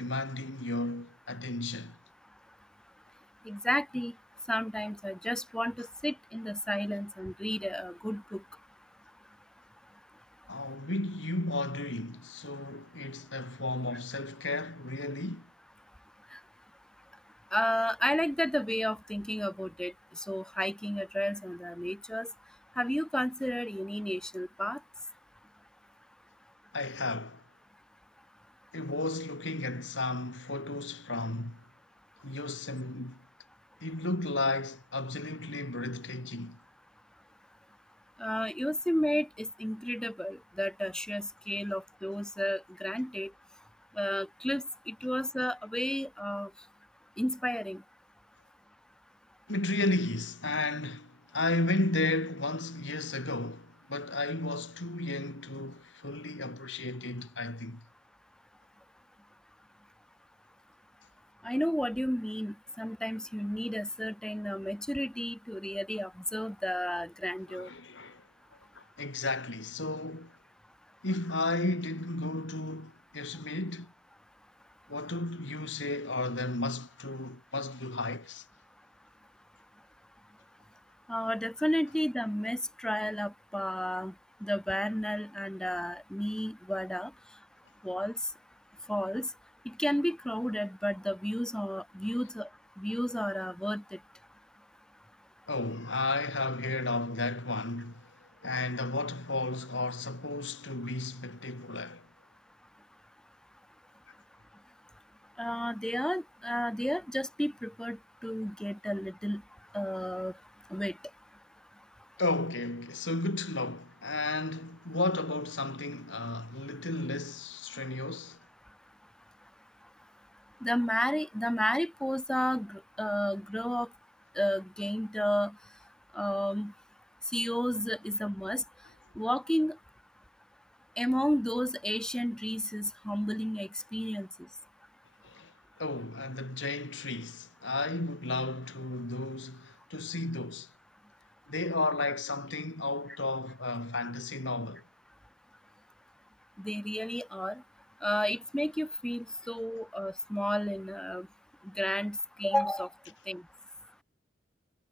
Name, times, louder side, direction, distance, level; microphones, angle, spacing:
voice 1, 0.0-2.0 10.5-15.5 26.7-27.4 28.7-31.6 32.2-33.2 33.8-36.6 49.5-57.8 67.5-68.2 68.8-70.3 71.0-73.9 74.9-78.5 95.5-98.1 98.4-102.1 112.2-118.4 135.2-135.5 135.8-140.7 141.5-144.8, left 2 dB, 75° left, 3.6 m, -33 dB
voice 2, 3.5-4.1 4.5-8.4 16.3-16.4 17.5-19.9 20.3-22.3 22.8-24.8 38.2-43.3 44.0-46.5 47.2-47.8 61.4-67.7 81.1-84.1 84.4-87.1 87.8-88.2 88.9-89.3 89.7-92.5 92.8-94.0 105.4-109.4 109.7-110.3 110.7-111.0 120.6-123.9 124.4-125.5 126.1-126.7 127.3-128.6 129.2-129.8 131.0-134.3 146.6-147.6 148.0-151.3 151.8-152.9 153.3-153.4, equal, 5° left, 1.7 m, -32 dB
head